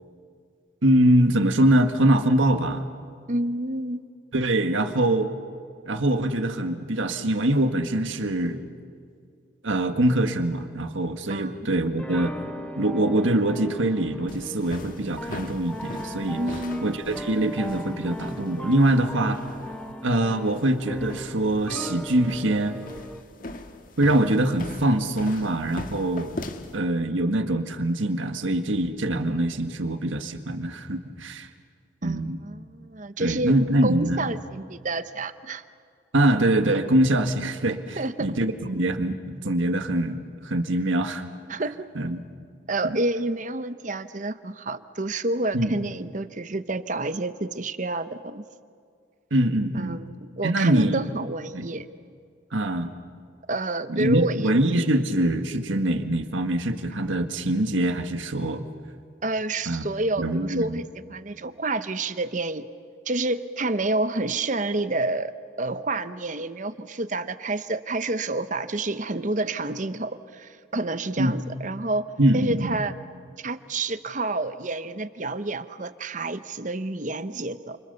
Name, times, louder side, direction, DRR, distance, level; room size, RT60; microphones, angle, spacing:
voice 1, 0.8-2.8 4.3-5.3 5.9-8.6 9.6-12.3 12.8-16.4 16.8-19.4 20.0-22.8 24.0-26.3 26.7-31.5 32.0-32.4 33.2-34.2 36.1-40.2 40.4-41.2 42.0-42.2 42.9-43.0 45.5-45.9 49.3-50.0 50.4-51.0 51.5-51.7 52.5-52.9 53.9-58.6 59.7-59.9 60.2-60.8 71.2-71.3 72.2-72.8, right 1 dB, 80° right, 7 dB, 1.7 m, -23 dB
voice 2, 3.3-4.0 11.3-11.7 16.4-17.0 32.0-33.5 33.8-35.6 38.0-38.3 41.5-41.9 42.7-48.4 49.7-51.9 53.5-54.5 59.2-62.7 63.1-65.3 65.6-72.1 72.3-72.9 73.4-77.8, right 2 dB, 40° right, 12 dB, 0.9 m, -29 dB
sound 1, 12.0-23.2, equal, 5° left, 1.1 m, -38 dB
sound 2, 14.3-26.8, left 1 dB, 45° left, 1.6 m, -41 dB
29.5 x 27.5 x 7.0 m, 2.2 s
head